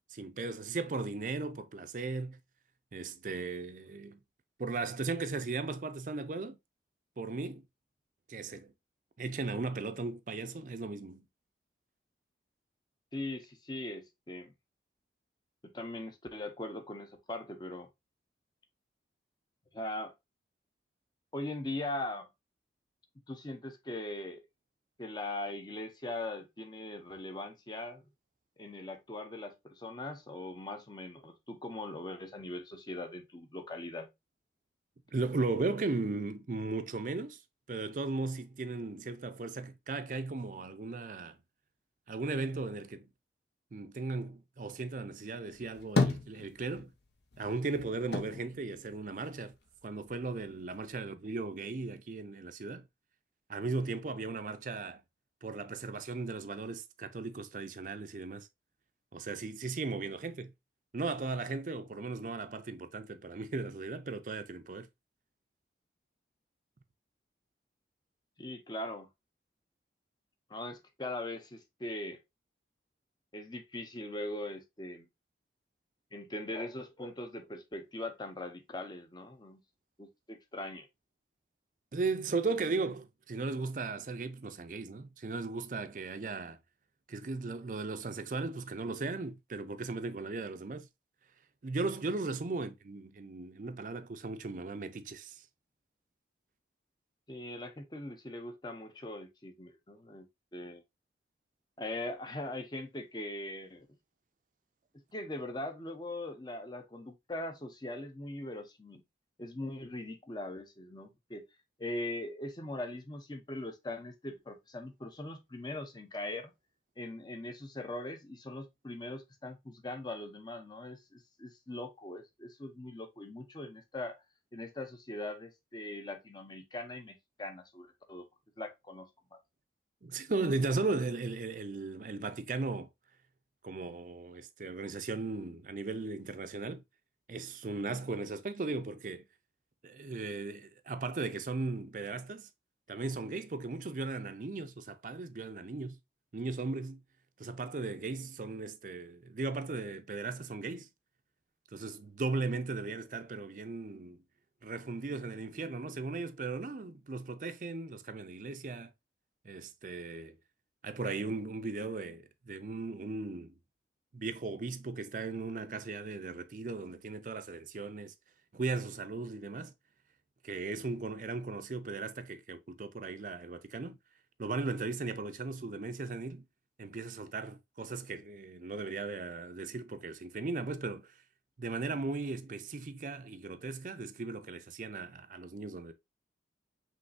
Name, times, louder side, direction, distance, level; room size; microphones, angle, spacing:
voice 1, 0.1-2.4 2.9-4.2 4.6-6.6 7.2-7.6 8.3-8.7 9.2-11.3 35.1-37.4 37.7-41.4 42.1-43.0 43.7-46.9 47.4-49.5 49.8-52.8 53.5-55.0 55.4-58.5 59.1-60.5 60.9-64.9 81.9-86.6 87.1-90.9 91.6-95.4 130.0-132.9 133.6-136.8 137.3-139.2 139.8-142.5 142.9-146.0 146.3-147.0 147.4-150.9 151.7-154.2 154.6-158.9 159.4-160.4 160.8-163.5 164.1-168.1 168.5-169.7 170.4-174.0 174.4-176.4 176.8-181.1 181.6-185.9, right 3 dB, 45° right, 0.5 m, -37 dB
voice 2, 13.1-14.5 15.6-17.9 19.7-20.1 21.3-22.3 23.3-24.4 25.0-28.1 28.6-34.1 68.4-69.1 70.5-72.2 73.3-75.1 76.1-79.6 80.0-80.9 97.3-100.3 100.5-100.8 101.8-103.9 105.1-109.0 109.4-111.4 111.8-116.5 117.0-124.2 124.5-128.3 128.6-129.4, left 1 dB, 25° left, 0.7 m, -41 dB
sound 1, 45.5-47.0 47.3-49.7 50.0-50.9, left 3 dB, 70° left, 0.8 m, -34 dB
5.4 x 3.2 x 2.6 m
head